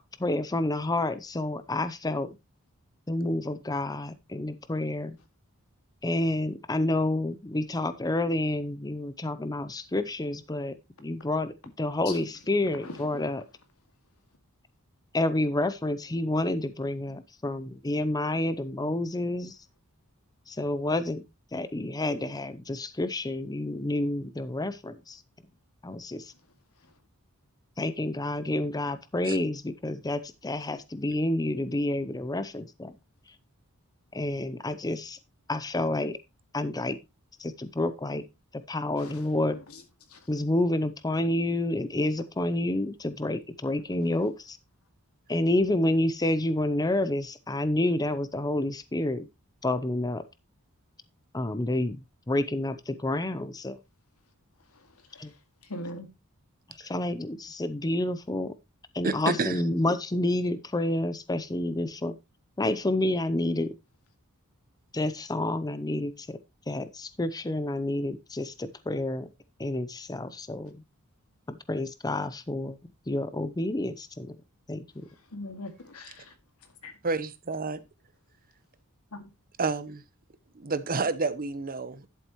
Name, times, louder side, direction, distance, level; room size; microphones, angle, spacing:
voice 1, 0.2-2.3 3.1-5.2 6.0-10.7 11.0-13.4 15.1-19.6 20.5-21.2 21.5-25.2 25.8-26.3 27.8-32.9 34.1-35.2 35.5-36.2 36.5-37.0 37.4-38.2 38.7-39.6 40.3-44.6 45.3-49.3 49.6-50.2 51.3-52.0 52.3-53.8 55.2-55.3 56.8-58.5 58.9-62.1 62.6-63.7 64.9-66.4 66.7-69.3 69.6-70.8 71.5-72.8 73.1-74.4 74.7-74.8, left 1 dB, 20° left, 0.6 m, -29 dB
voice 2, 12.8-13.3 39.0-39.1 40.1-40.2 55.7-56.1 75.3-76.2 76.8-76.9 79.1-79.2, left 2 dB, 90° left, 2.1 m, -39 dB
voice 3, 59.0-59.6 77.0-77.8 79.6-80.0 80.5-82.1, right 3 dB, 40° right, 0.9 m, -29 dB
11.0 x 7.8 x 3.0 m
head